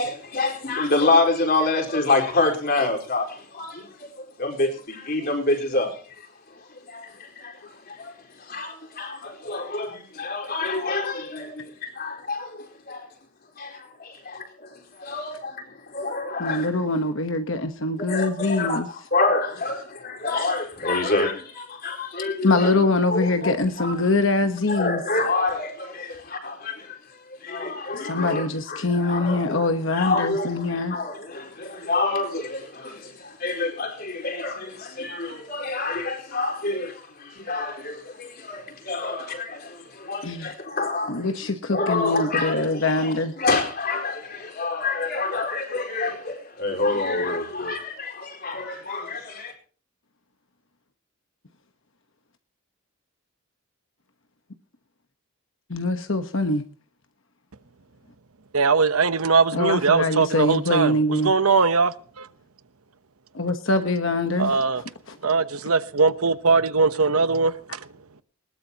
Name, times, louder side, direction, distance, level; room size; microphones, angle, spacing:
voice 1, 0.0-13.1 13.6-16.7 18.0-22.7 23.1-23.5 23.8-24.0 24.7-49.5, left 3 dB, 45° left, 4.6 m, -27 dB
voice 2, 16.4-18.9 22.4-25.0 27.9-31.0 40.2-40.5 41.1-43.3 55.7-56.6 59.5-61.3 63.3-64.6 65.1-65.2, left 2 dB, 60° left, 1.2 m, -23 dB
voice 3, 58.5-61.9 64.4-64.8 65.2-67.5, right 4 dB, 80° right, 1.0 m, -20 dB
20.5 x 19.5 x 3.0 m
head